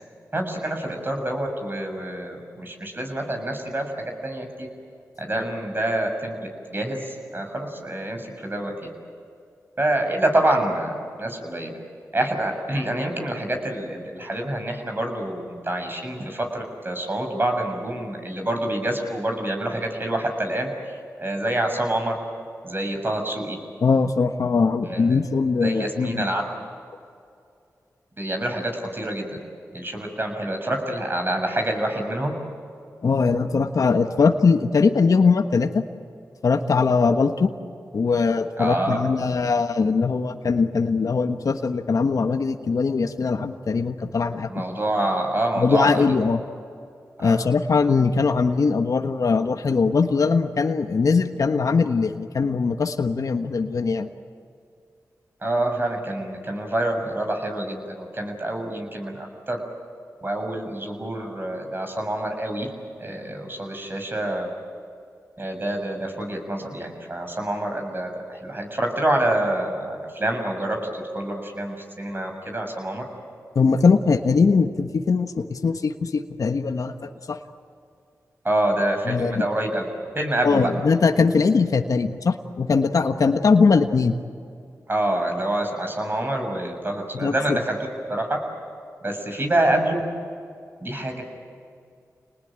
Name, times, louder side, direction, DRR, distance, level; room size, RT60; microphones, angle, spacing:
voice 1, 0.3-4.5 5.2-6.3 6.7-8.9 9.8-11.8 12.1-20.7 21.2-22.2 22.6-23.6 24.8-25.2 25.6-26.5 28.2-29.4 29.7-32.3 38.6-39.1 44.5-46.1 47.2-47.5 55.4-59.6 60.2-62.7 63.0-64.5 65.4-73.0 78.4-79.8 80.1-80.7 84.9-87.8 88.1-88.4 89.0-90.0 90.8-91.2, right 1 dB, 35° right, 4 dB, 7.0 m, -26 dB
voice 2, 23.8-26.3 33.0-35.8 36.4-37.5 37.9-44.5 45.6-46.4 47.2-54.1 73.5-77.4 79.1-79.4 80.4-84.1 87.1-87.6, left 4 dB, 65° left, 7 dB, 1.3 m, -21 dB
27.5 x 19.5 x 9.0 m, 2.4 s
cardioid pair, 40°, 6 cm